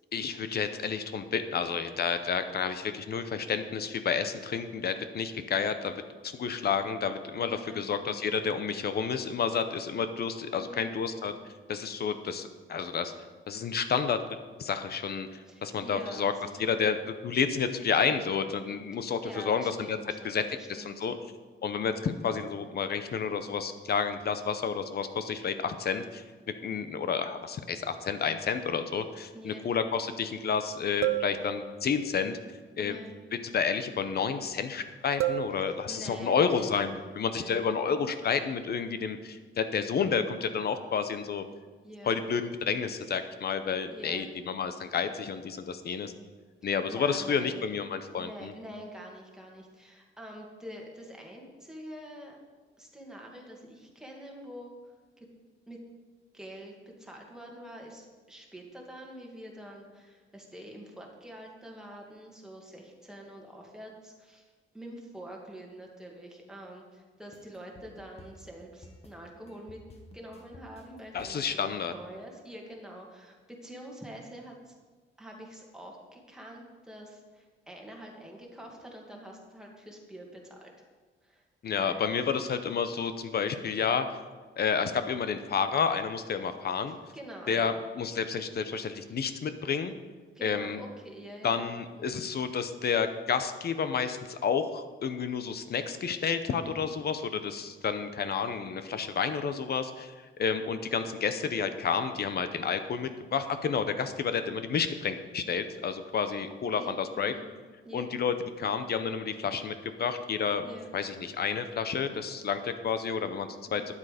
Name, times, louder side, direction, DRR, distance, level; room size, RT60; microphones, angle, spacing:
voice 1, 0.1-5.9 6.2-11.3 11.7-13.1 13.5-14.2 14.6-16.3 16.6-17.0 17.2-20.0 20.2-20.4 20.7-21.1 21.6-32.4 32.8-33.0 33.5-41.4 42.0-46.1 46.6-48.5 71.1-71.9 81.6-84.1 84.6-87.0 87.5-89.9 90.4-90.8 91.4-100.1 100.4-107.3 107.9-110.6 110.9-113.8, left 6 dB, 50° left, 10 dB, 0.7 m, -30 dB
voice 2, 7.4-7.9 10.6-11.0 15.4-16.9 19.2-21.2 29.3-29.7 32.8-33.2 35.6-37.7 41.8-42.2 43.9-44.3 46.6-47.7 48.2-52.4 52.8-54.7 55.2-55.3 55.7-55.8 56.3-69.8 70.1-73.4 73.6-74.7 75.2-80.8 81.2-81.4 81.8-82.0 86.9-87.7 90.4-91.7 91.9-92.2 96.6-96.9 106.7-107.5 107.8-108.1 110.6-110.9 113.7-113.9, equal, 5° right, -1 dB, 1.8 m, -46 dB
sound 1, 31.0-32.2 35.2-36.3, right 13 dB, 85° right, 0.7 m, -32 dB
sound 2, 67.3-71.5, left 2 dB, 30° left, 1.4 m, -52 dB
12.0 x 10.0 x 5.0 m, 1.4 s
wide cardioid pair, 175°, 21 cm